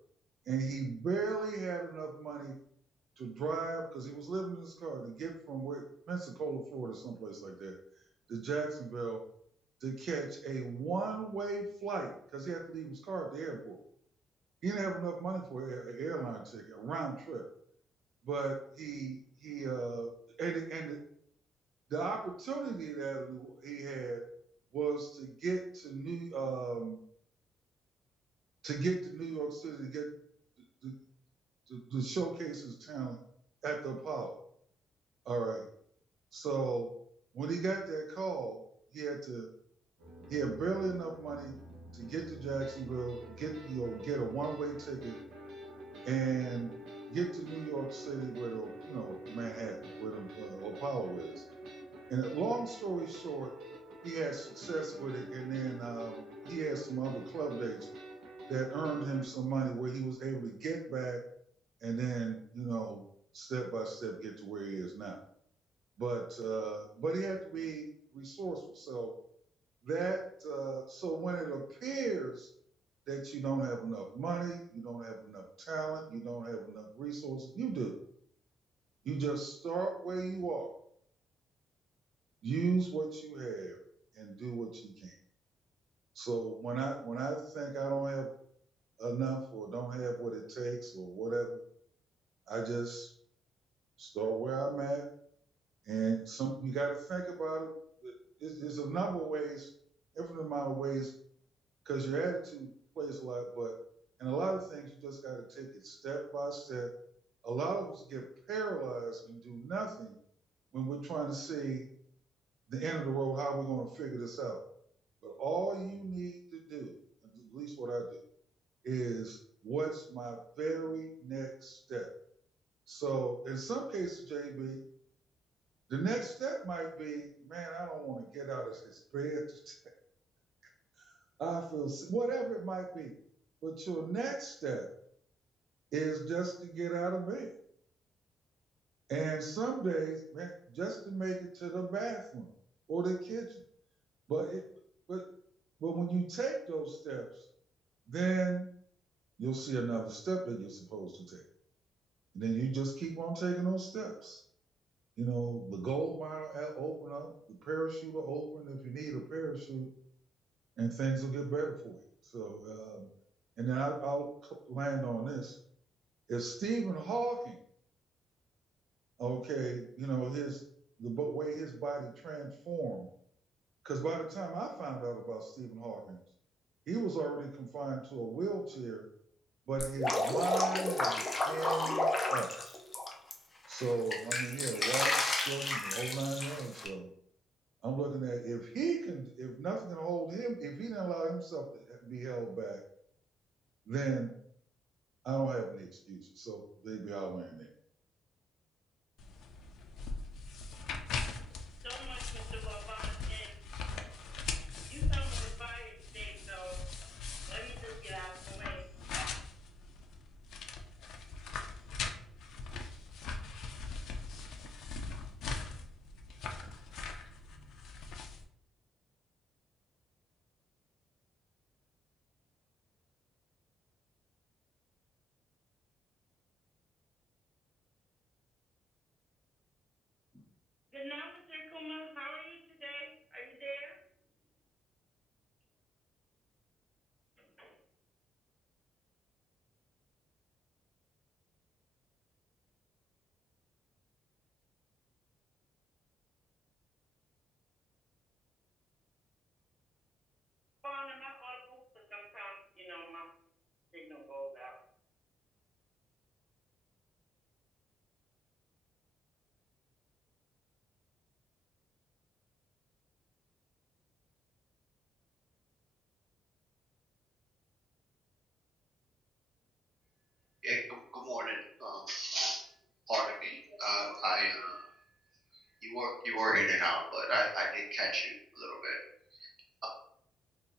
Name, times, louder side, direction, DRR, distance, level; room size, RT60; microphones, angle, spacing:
voice 1, 0.5-2.6 3.2-7.8 8.3-9.2 9.8-13.8 14.6-17.4 18.2-20.1 20.4-21.0 21.9-24.2 24.7-27.0 28.6-30.1 30.8-30.9 31.7-33.2 33.6-34.3 35.3-35.7 36.3-36.9 37.3-38.6 38.9-39.5 40.3-41.5 41.9-45.1 46.0-46.7 47.1-51.4 52.1-53.5 54.0-57.9 58.5-61.2 61.8-63.0 63.3-65.2 66.0-67.9 68.1-69.1 69.8-72.5 73.1-77.9 79.1-80.7 82.4-83.8 84.1-85.2 86.1-88.3 89.0-91.6 92.5-93.1 94.0-95.0 95.8-97.7 98.0-98.1 98.4-99.7 100.2-101.1 101.9-102.7 103.0-103.7 104.2-106.9 107.4-110.2 110.7-111.9 112.7-114.6 115.2-117.0 117.2-118.2 118.8-122.1 122.9-124.8 125.9-129.8 131.0-133.1 133.6-134.9 135.9-137.5 139.1-142.5 142.9-143.6 144.3-144.6 145.1-145.2 145.8-147.5 148.1-148.7 149.4-151.4 152.3-154.4 155.2-157.3 157.6-159.9 160.8-162.0 162.2-163.1 163.6-164.3 164.7-165.6 166.3-167.6 169.2-170.6 171.0-173.1 173.8-176.2 176.9-179.0 179.7-182.7 183.7-187.1 187.8-192.8 193.9-194.3 195.2-197.7, right 4 dB, 65° right, 2 dB, 0.4 m, -36 dB
sound 1, 40.0-59.3, equal, 85° right, 0.8 m, -48 dB
Drip, 179.8-183.3 183.7-186.9, left 2 dB, 25° left, 0.6 m, -32 dB
sound 2, 199.2-218.4, left 3 dB, 80° left, 0.4 m, -41 dB
voice 2, 201.8-203.5 204.9-206.8 207.5-208.8 209.1-209.2 230.9-233.9 237.6-237.7 250.8-253.2 253.9-254.7, right 1 dB, 10° right, -4 dB, 1.2 m, -46 dB
voice 3, 271.1-272.6 273.1-274.9 275.8-279.0 279.4-279.5, right 1 dB, 40° right, -2 dB, 1.2 m, -34 dB
2.7 x 2.6 x 3.8 m, 0.64 s
cardioid pair, 115°, 0 cm